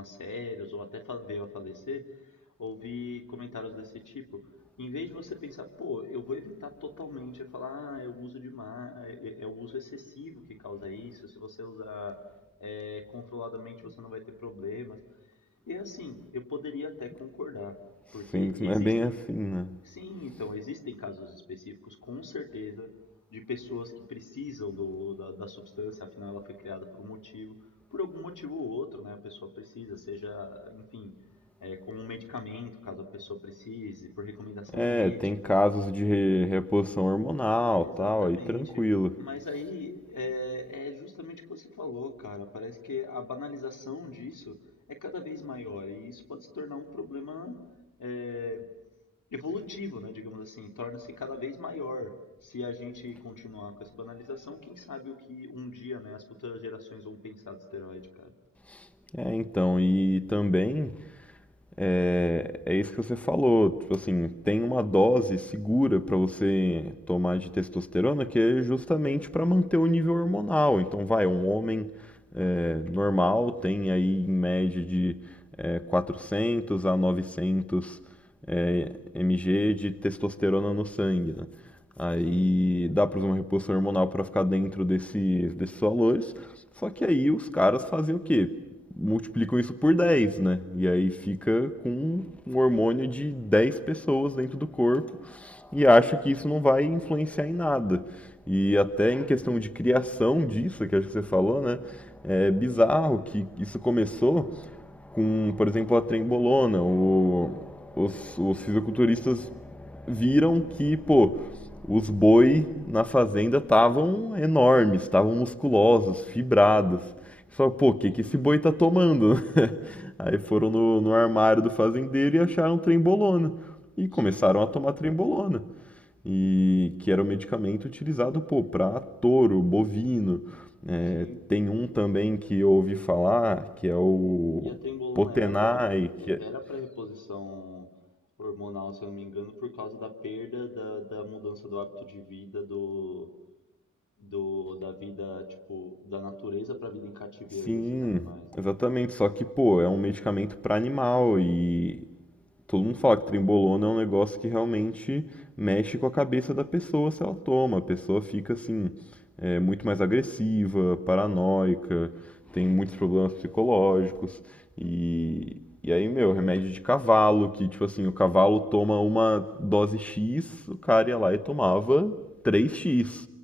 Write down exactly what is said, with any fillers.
sérios ou até fa- veio a falecer, ouvi comentários desse tipo. Em vez de você pensar, pô, eu vou evitar totalmente, e falar, ah, é o uso demais, é, é o uso excessivo que causa isso, se você usar é, controladamente você não vai ter problemas. E assim, eu poderia até concordar, Sim, porque que não é bem existem, assim, né? sim, então existem casos específicos, com certeza, de pessoas que precisam do, da, da substância, afinal ela foi criada por um motivo, por algum motivo ou outro, né? A pessoa precisa, seja, enfim, é, como um medicamento, caso a pessoa precise, por recomendação É, tem médica. casos de re- reposição hormonal, tal, aí Exatamente. tranquilo. Mas aí é, é justamente o que você falou, cara. Parece que a banalização disso é cada vez maior e isso pode se tornar um problema é, evolutivo, né? Digamos assim, torna-se cada vez maior. Se a gente continuar com essa banalização, quem sabe o que um dia, né, as futuras gerações vão pensar do esteroide, cara. É, então, e também é, é isso que você falou, tipo assim, tem uma dose segura para você tomar de testosterona que é justamente para manter o nível hormonal. Então, vai, um homem é, normal tem aí em média de é, quatrocentos a novecentos é, mg de testosterona no sangue, né? Aí dá para usar uma reposição hormonal para ficar dentro desse, desses valores. Só que aí os caras fazem o quê? Multiplicam isso por dez, né? E aí fica com um hormônio de dez pessoas dentro do corpo e acha que isso não vai influenciar em nada. E até em questão de criação disso, que acho que você falou, né? É bizarro que isso começou com, por exemplo, a trembolona. O, os, os fisiculturistas viram que, pô, os boi na fazenda estavam enormes, estavam musculosos, fibrados. Só, pô, o que que esse boi tá tomando? Aí foram no, no armário do fazendeiro e acharam trembolona. E começaram a tomar trembolona. E que era um medicamento utilizado, pô, para touro, bovino. É, Sim. tem um também que eu ouvi falar, que é E o a trembolona era Potenai, que é, era para reposição hormonal, se eu não me engano, por causa da perda da, da mudança do hábito de vida do do, da vida, tipo, da natureza pra vida em cativeiro desses sim, animais, né? exatamente. Só que, pô, é um medicamento para animal e todo mundo fala que trembolona é um negócio que realmente mexe com a cabeça da pessoa se ela toma. A pessoa fica assim, é, muito mais agressiva, paranoica, tem muitos problemas psicológicos. E, e aí, meu, remédio de cavalo, que tipo assim, o cavalo toma uma dose X, o cara ia lá e tomava três x.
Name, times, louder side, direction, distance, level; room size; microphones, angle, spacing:
voice 1, 0.0-2.1 2.6-4.4 4.8-12.2 12.6-15.0 15.7-17.8 18.1-19.1 19.8-22.9 23.3-27.6 27.9-31.1 31.6-35.5 37.7-44.5 44.9-47.6 48.0-48.6 49.3-52.1 52.4-58.3 82.2-82.5 118.2-118.5 124.1-124.5 131.0-131.4 134.6-137.9 138.4-143.3 144.2-148.7, left 4 dB, 70° left, 3.2 m, -38 dB
voice 2, 18.3-19.8 34.7-39.2 58.7-58.9 59.1-60.9 61.8-71.9 72.3-75.2 75.6-78.0 78.5-81.5 82.0-88.5 89.0-125.7 126.2-134.7 135.2-136.4 147.7-148.2 148.5-152.1 152.7-155.3 155.6-159.0 159.4-162.1 162.5-165.5 165.8-172.1 172.4-173.3, left 1 dB, 5° left, 1.2 m, -25 dB
29.0 x 26.0 x 7.4 m
wide cardioid pair, 100°, 32 cm